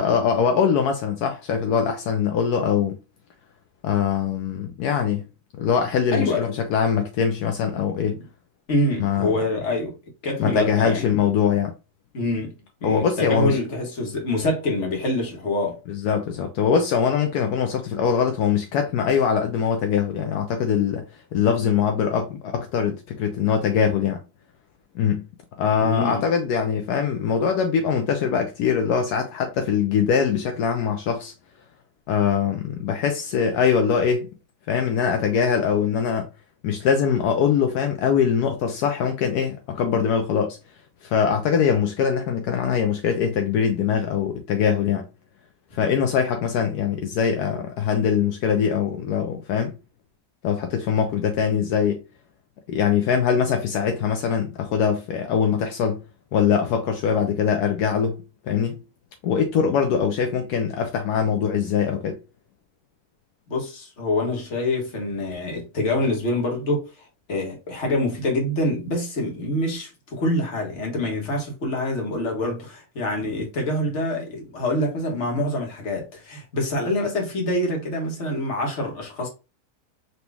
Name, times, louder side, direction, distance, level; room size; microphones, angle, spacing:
voice 1, 0.0-3.0 3.8-5.3 5.6-8.2 9.0-9.3 10.4-11.7 12.8-13.6 15.9-24.2 24.9-25.2 25.6-31.3 32.1-34.3 34.7-36.3 36.6-40.6 41.0-45.1 45.7-49.8 50.4-52.0 52.7-56.0 56.3-58.8 59.2-62.2, left 7 dB, 80° left, 1.1 m, -22 dB
voice 2, 6.1-6.4 8.1-8.2 8.7-9.9 10.2-11.0 12.1-12.5 12.8-15.8 25.8-26.2 63.5-79.3, left 1 dB, 45° left, 1.6 m, -26 dB
4.0 x 2.9 x 3.4 m
omnidirectional pair, 1.7 m